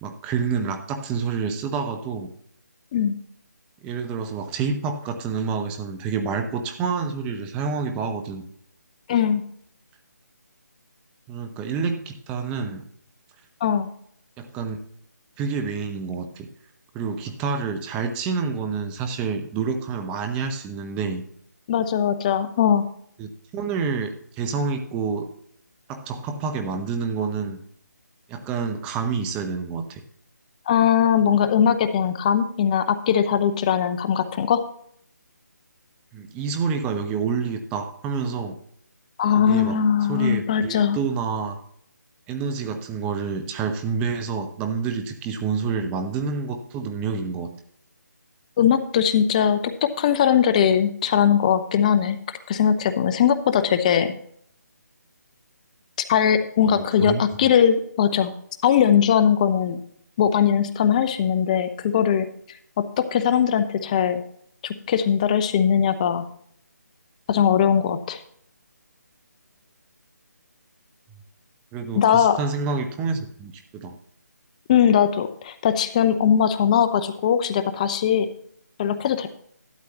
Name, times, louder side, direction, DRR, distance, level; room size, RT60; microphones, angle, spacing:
voice 1, 0.0-2.3 3.8-8.4 11.3-12.9 14.4-14.8 15.4-16.5 16.9-21.2 23.2-25.3 25.9-27.6 28.3-30.0 36.1-38.6 39.4-39.8 40.1-41.6 42.3-47.5 56.6-57.5 71.7-74.0, right 5 dB, 10° right, 6 dB, 0.8 m, -28 dB
voice 2, 9.1-9.4 13.6-13.9 21.7-22.8 30.7-34.6 39.2-41.0 48.6-52.2 52.5-54.1 56.1-58.3 58.6-59.8 60.2-62.3 62.8-64.2 64.6-66.3 67.3-68.2 72.0-72.4 74.7-78.3 78.8-79.3, left 8 dB, 25° left, 11 dB, 0.7 m, -20 dB
12.5 x 9.3 x 2.9 m, 0.66 s
figure-of-eight pair, 155°, 10 cm